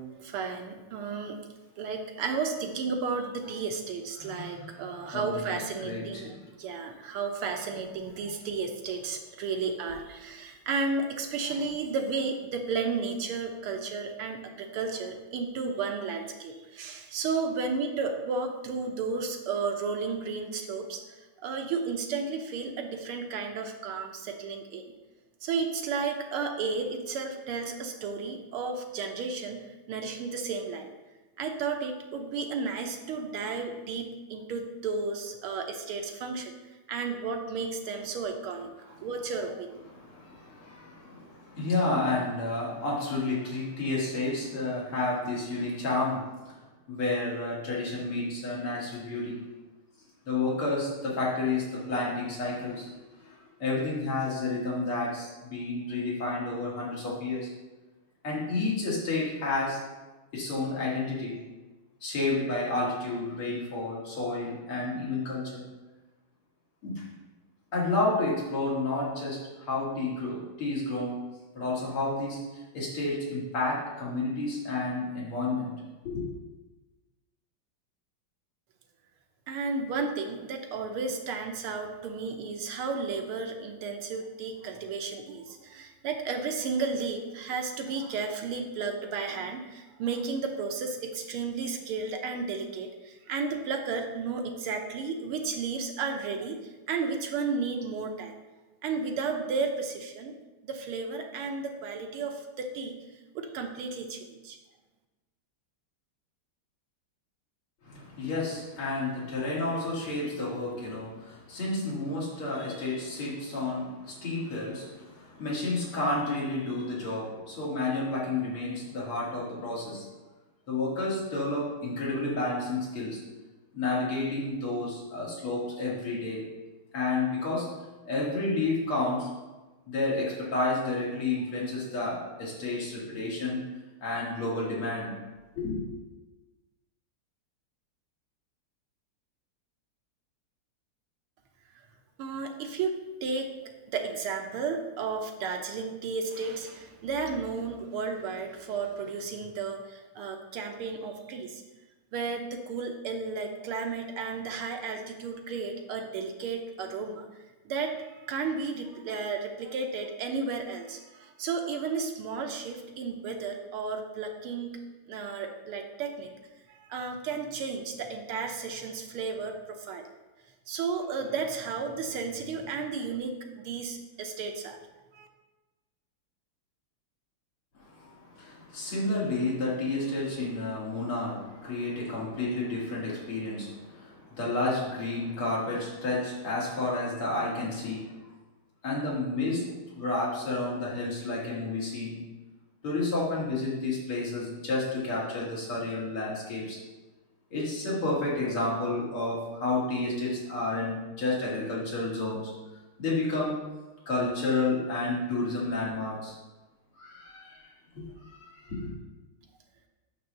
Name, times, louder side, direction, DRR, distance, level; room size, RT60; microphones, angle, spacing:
voice 1, 0.2-1.4 1.8-21.0 21.4-24.9 25.4-30.9 31.4-36.5 36.9-39.9 79.5-96.6 96.9-98.3 98.8-100.3 100.6-103.0 103.4-104.6 142.2-143.0 143.2-143.5 143.9-151.6 152.1-157.3 157.7-164.8 165.1-166.3 166.7-170.1 170.7-173.3 173.6-174.8 175.1-175.3, right 4 dB, 85° right, 4 dB, 1.8 m, -33 dB
voice 2, 4.2-4.9 5.1-6.2 39.0-39.1 39.9-46.2 46.9-49.4 50.3-52.9 53.2-53.3 53.6-57.5 58.2-59.8 60.3-61.3 62.0-65.6 66.8-67.0 67.7-71.2 71.5-75.7 76.0-76.2 107.9-120.1 120.7-123.2 123.7-126.4 126.9-127.7 128.0-129.3 129.9-133.6 134.0-135.1 135.6-135.8 178.0-188.1 188.8-189.6 189.9-192.2 192.8-196.8 197.5-202.5 203.0-203.6 204.1-206.4 207.0-207.7 208.0-208.9, left 2 dB, 85° left, -6 dB, 3.2 m, -31 dB
8.7 x 3.4 x 6.6 m, 1.2 s
omnidirectional pair, 2.3 m